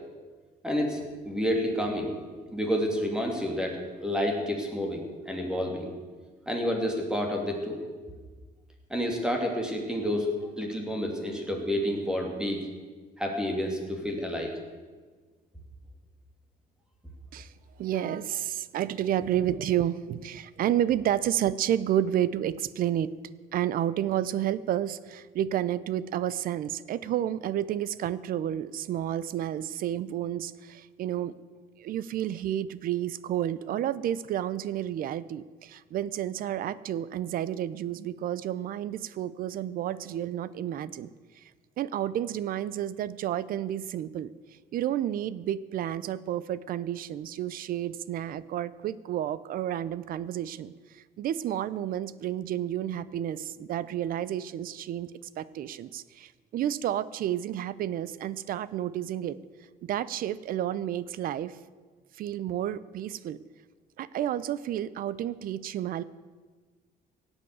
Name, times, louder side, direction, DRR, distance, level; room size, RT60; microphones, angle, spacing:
voice 1, 0.6-2.1 2.5-5.9 6.5-7.8 8.9-10.3 10.6-12.6 13.2-14.5, equal, 5° right, 1 dB, 2.7 m, -29 dB
voice 2, 17.8-23.1 23.5-31.3 31.8-41.1 41.4-41.5 41.8-44.3 44.7-59.4 59.8-61.6 62.2-63.4 64.0-66.0, right 11 dB, 60° right, 18 dB, 0.6 m, -31 dB
17.5 x 8.2 x 7.9 m, 1.4 s
cardioid pair, 140°, 17 cm